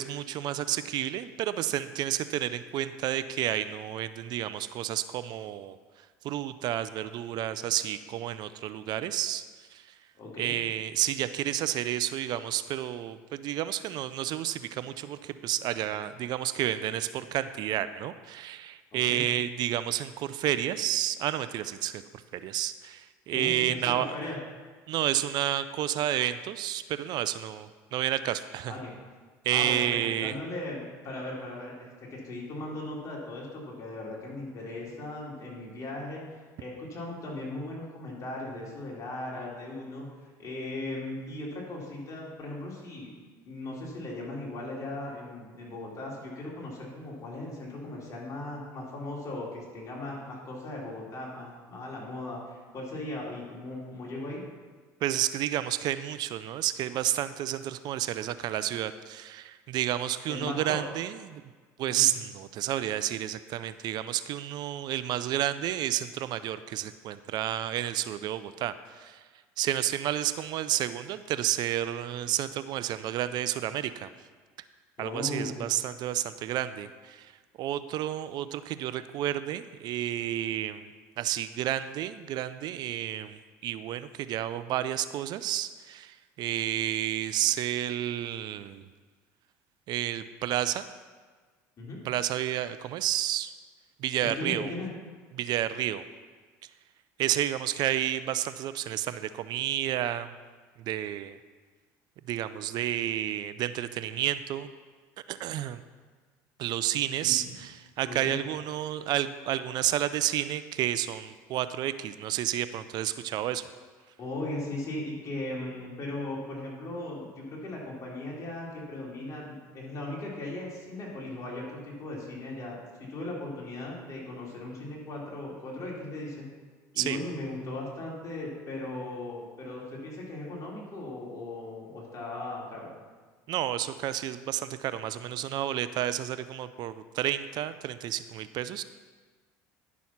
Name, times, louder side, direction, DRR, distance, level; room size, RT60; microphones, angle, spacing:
voice 1, 0.0-9.4 9.7-10.0 10.4-22.0 22.3-24.1 24.9-28.8 29.4-30.3 55.0-61.4 61.8-69.3 69.6-74.1 75.0-77.3 77.6-80.9 81.2-88.9 89.9-90.9 92.0-93.5 94.0-94.7 95.3-96.0 97.2-100.3 100.8-101.4 102.3-104.7 105.3-105.8 106.6-113.7 127.0-127.2 133.5-138.8, right 12 dB, 60° right, 13 dB, 0.5 m, -30 dB
voice 2, 10.2-10.6 18.9-19.2 23.3-24.4 28.7-28.9 29.5-36.3 36.6-40.1 40.4-43.1 43.4-54.4 60.3-60.8 61.8-62.1 75.0-75.7 91.8-92.0 94.2-94.9 107.2-107.4 108.1-108.4 114.2-126.5 126.9-132.9, left 2 dB, 40° left, -3 dB, 3.5 m, -38 dB
10.5 x 6.2 x 5.7 m, 1.4 s
supercardioid pair, 95°, 8 cm